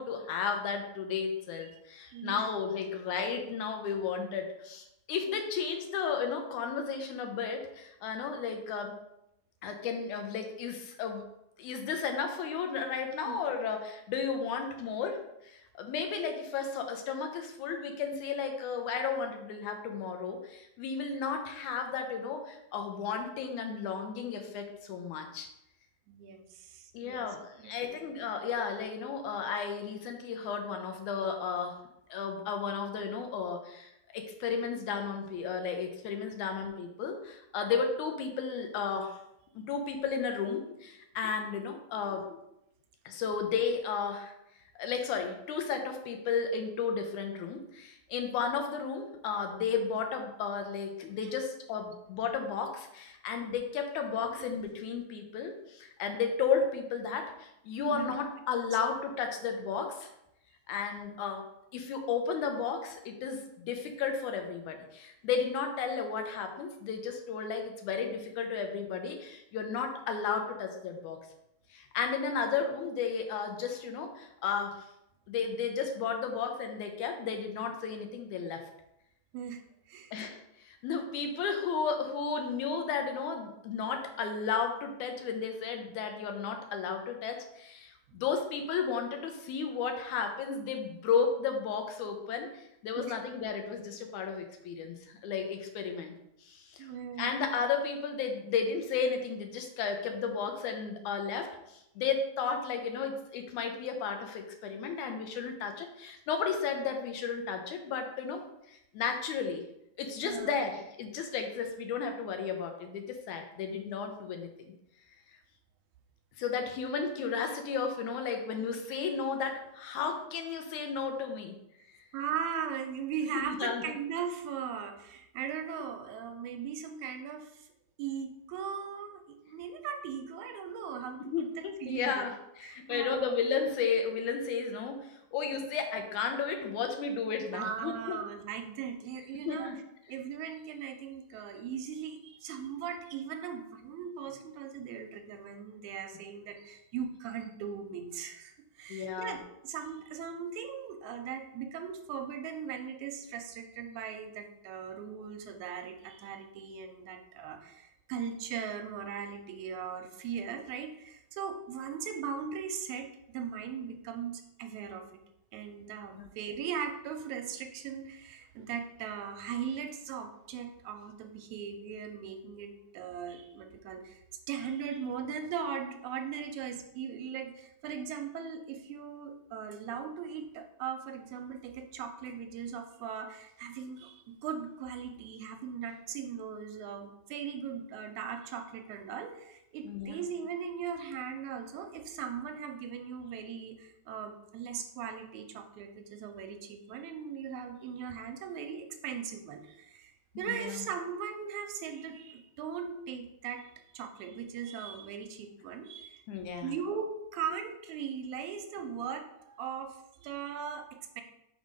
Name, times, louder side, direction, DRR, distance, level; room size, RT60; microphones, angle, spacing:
voice 1, 0.0-9.0 9.6-11.3 11.6-25.5 26.9-31.8 32.1-39.1 39.6-42.4 43.1-44.3 44.8-60.1 60.7-61.4 61.7-71.2 71.7-74.8 75.3-78.6 80.1-96.1 96.4-96.9 97.2-108.4 108.7-109.6 110.0-114.5 116.4-121.5 123.3-123.8 131.3-132.3 132.6-138.2 139.5-139.8 148.9-149.4 166.1-166.3 189.8-190.2 200.5-200.8 206.3-206.7, left 6 dB, 85° left, 5 dB, 2.2 m, -33 dB
voice 2, 2.1-2.5 13.3-13.4 26.1-28.0 54.4-54.5 57.9-58.1 79.3-80.2 88.1-88.2 93.0-93.2 96.8-97.4 110.2-110.7 122.1-127.7 128.0-132.3 132.6-133.3 135.5-135.7 137.5-139.7 140.1-165.1 165.5-200.1 200.4-206.2 206.6-211.2, right 7 dB, 85° right, 6 dB, 2.0 m, -39 dB
5.5 x 3.7 x 5.0 m, 0.83 s
omnidirectional pair, 3.4 m